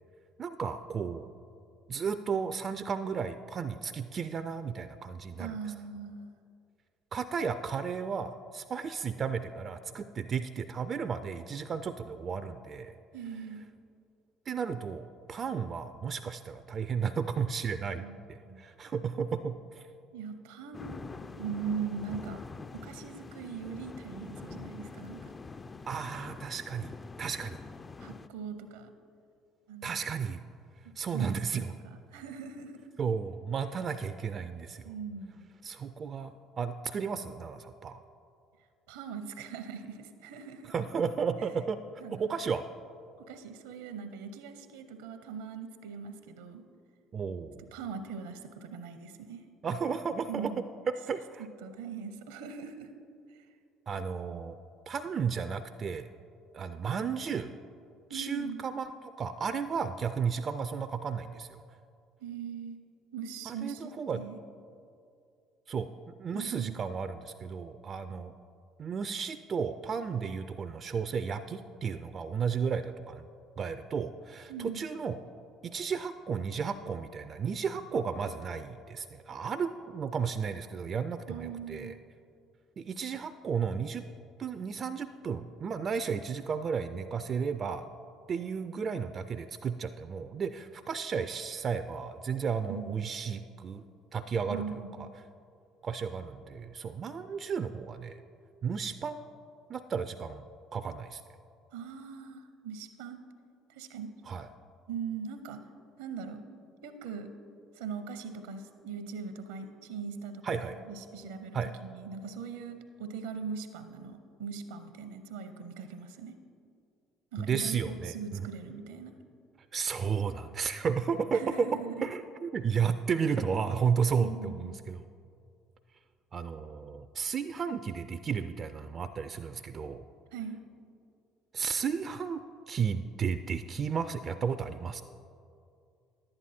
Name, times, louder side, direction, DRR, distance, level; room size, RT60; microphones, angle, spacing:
voice 1, 0.4-1.3 1.9-5.7 7.1-13.0 14.5-19.9 25.9-26.9 27.2-27.6 29.8-30.4 31.0-31.7 33.0-34.9 35.6-38.0 40.6-41.8 42.2-42.7 47.1-47.7 49.6-50.5 50.9-51.5 53.9-54.6 54.9-56.1 56.5-57.6 58.1-61.6 63.5-64.2 65.7-65.9 66.2-68.3 68.8-73.3 73.6-75.2 75.6-81.9 82.8-84.0 84.4-87.9 88.3-93.8 94.1-95.1 95.8-98.2 98.6-99.3 99.7-100.5 100.7-101.2 104.3-104.5 110.4-110.8 111.5-111.7 117.4-118.5 119.7-121.7 122.0-125.1 126.3-130.0 131.5-135.0, right 6 dB, 45° right, 10 dB, 0.4 m, -33 dB
voice 2, 5.4-6.3 13.1-13.6 18.0-18.1 18.4-18.6 20.1-21.0 21.4-22.4 22.7-25.3 28.0-28.9 29.7-30.0 30.8-31.7 32.1-32.9 34.8-35.5 38.9-40.7 42.0-42.3 43.2-46.6 47.7-49.4 50.3-50.7 51.4-52.9 58.1-58.6 62.2-62.8 63.1-64.4 66.3-66.8 74.5-74.8 81.3-82.0 92.7-92.9 94.5-95.1 101.7-103.2 103.7-104.1 104.9-105.6 106.0-106.4 106.8-107.3 107.8-116.4 117.3-119.1 121.3-122.0 124.2-124.7 130.3-130.6, right 6 dB, 75° right, 9 dB, 0.7 m, -40 dB
sound 1, 20.7-28.3, left 4 dB, 30° left, 0.4 m, -45 dB
11.0 x 8.8 x 4.2 m, 2.4 s
hypercardioid pair, 60°, 0 cm